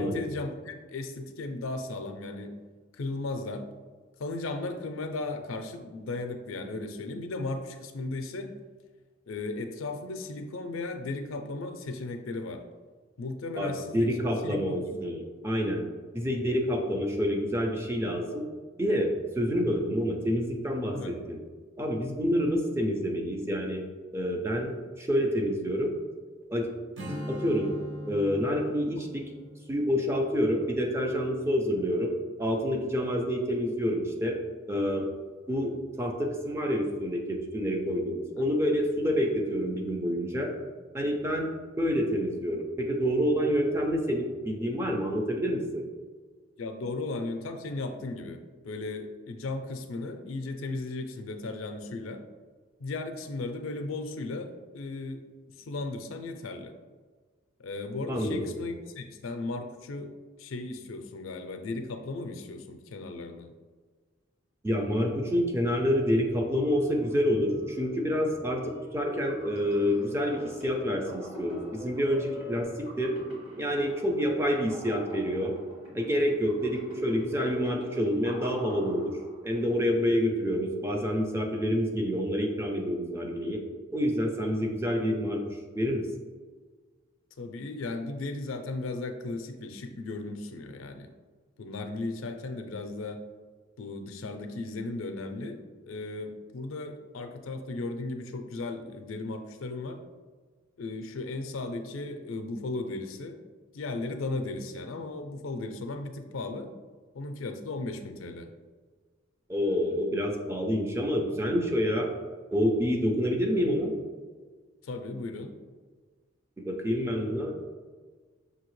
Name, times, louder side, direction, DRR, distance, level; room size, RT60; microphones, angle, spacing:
voice 1, 0.0-2.6 2.9-3.7 4.2-8.5 9.3-12.6 13.2-14.2 14.4-14.9 20.9-21.2 38.4-38.5 46.6-52.2 52.8-55.3 55.6-56.7 57.6-60.1 60.4-63.5 87.4-91.1 91.6-93.2 93.8-100.0 100.8-103.4 103.7-106.7 107.1-108.5 114.8-115.5, left 2 dB, 90° left, 6 dB, 0.4 m, -36 dB
voice 2, 13.6-15.8 16.1-18.4 18.8-19.1 19.3-21.4 21.8-23.8 24.1-24.7 25.0-25.9 26.5-26.7 27.1-27.7 28.1-29.2 29.7-32.1 32.4-34.4 34.7-35.1 35.5-40.5 40.9-41.5 41.8-45.8 58.1-58.6 64.6-73.1 73.6-75.5 75.9-79.1 79.4-83.6 83.9-86.0 109.5-112.1 112.5-113.9 116.6-117.5, equal, 15° right, 1 dB, 0.4 m, -28 dB
Strum, 27.0-32.3, equal, 65° right, 0.7 m, -42 dB
sound 1, 66.0-72.6, left 1 dB, 85° right, 1.3 m, -43 dB
sound 2, 69.0-79.8, equal, 30° right, 1.4 m, -46 dB
5.7 x 2.8 x 3.1 m, 1.5 s
head